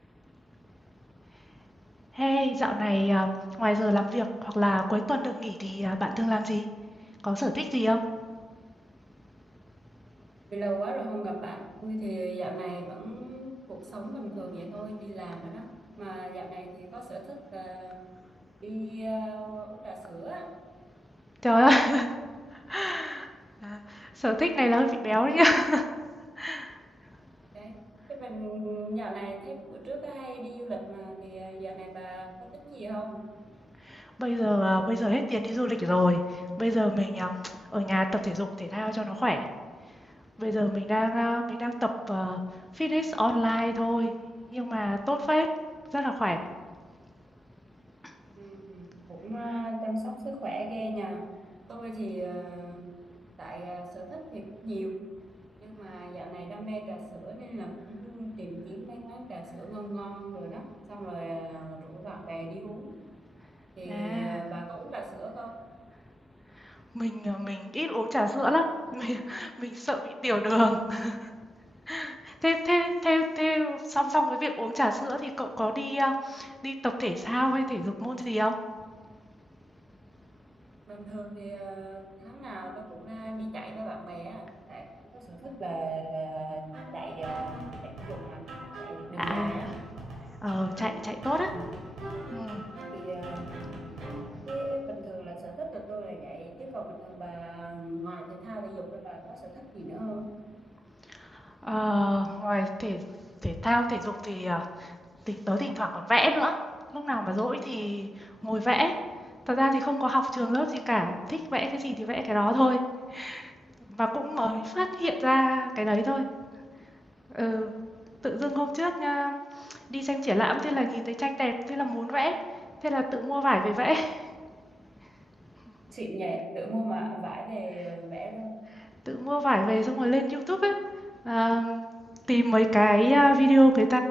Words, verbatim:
Hey, dạo này à, ngoài giờ làm việc hoặc là cuối tuần được nghỉ thì à, bạn thường làm gì? Có sở thích gì không? Lâu quá rồi không gặp bạn. Tôi thì dạo này vẫn cuộc sống bình thường vậy thôi, đi làm rồi đó. Mà dạo này thì có sở thích là đi ờ, uống trà sữa á. Trời ơi, sở thích này là hơi bị béo đấy nhá. Đấy. Thế mình dạo này thế bữa trước có hay đi du lịch mà thì ờ, dạo này bà có thích gì không? Bây giờ à, bây giờ hết tiền đi du lịch rồi. Bây giờ mình à, ở nhà tập thể dục thể thao cho nó khỏe. Bây giờ mình đang à, mình đang tập à, fitness online thôi, nhưng mà tốt phết, rất là khỏe. Ừ, cũng ờ, chăm sóc sức khỏe ghê nha. Tôi thì ờ, tại ờ, sở thích thì cũng nhiều, nhưng mà dạo này đam mê trà sữa nên là cũng tìm kiếm mấy quán trà sữa ngon ngon rồi đó, xong rồi ờ, rủ bạn bè đi uống. Thì À, ờ, bà có uống trà sữa không? mình à, mình ít uống trà sữa lắm. Mình, mình sợ bị tiểu đường. Thế thế thế thế song song với việc uống trà sữa thì cậu có đi à, đi tập thể thao hay thể dục môn gì không? Bình thường thì ờ, tháng nào tôi cũng ờ, đi chạy với bạn bè á. Tại có sở thích là, là chạy ờ, chạy thể dục mà, chạy đường dài À, á. ờ, chạy chạy tốt á. Ừ. Thì ờ, cái bình thường là sở thích của tôi là vậy, chứ còn bình thường bà ngoài thể thao thể dục thì bà có sở thích gì nữa không? Ờ, ngoài thể thể thao thể dục thì à, thì tớ thỉnh thoảng còn vẽ nữa. Lúc nào mà rỗi thì ngồi vẽ. Thật ra thì không có học trường lớp gì cả, thích vẽ cái gì thì vẽ cái đó thôi. Và cũng mới phát hiện ra cái đấy thôi. Ừ, tự dưng hôm trước nha, đi xem triển lãm thế là nhìn thấy tranh đẹp, thế là muốn vẽ, thế là tự mua vải về vẽ. Xịn nhẹ, tự mua mà vải về vẽ luôn. Tự mua vải về xong rồi lên YouTube ấy, à, tìm mấy cái à, video người ta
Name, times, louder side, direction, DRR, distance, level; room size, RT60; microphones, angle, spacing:
voice 1, 2.2-3.3 3.6-6.6 7.2-8.0 21.4-22.1 22.7-23.3 23.6-25.8 26.4-26.8 33.9-36.2 36.6-37.4 37.7-39.4 40.4-41.7 42.1-42.4 42.8-44.1 44.5-45.5 45.9-46.4 63.9-64.4 66.9-68.7 68.9-71.3 71.9-78.5 89.2-89.6 90.4-91.5 92.3-92.6 101.6-103.0 103.4-104.9 105.3-106.5 106.9-108.1 108.4-108.9 109.5-112.8 113.1-113.5 114.0-116.2 117.3-117.7 118.2-119.4 119.6-122.4 122.8-124.2 129.1-130.8 131.3-131.8 132.3-134.0, equal, 5° left, 5 dB, 0.3 m, -26 dB
voice 2, 10.5-13.5 13.9-15.7 16.0-18.0 18.6-20.5 21.7-22.0 27.5-27.7 28.1-33.2 48.4-51.2 51.7-52.8 53.4-55.0 55.6-62.9 63.8-65.5 80.9-84.8 85.1-86.7 86.9-87.5 87.8-88.4 88.8-89.7 91.5-91.7 92.9-93.5 94.5-100.3 114.4-114.6 118.2-118.5 125.9-128.6, right 1 dB, 50° right, 1 dB, 0.8 m, -37 dB
sound 1, 86.7-94.7, right 1 dB, 75° right, 1.0 m, -41 dB
5.7 x 2.1 x 3.4 m, 1.5 s
supercardioid pair, 50°, 0 cm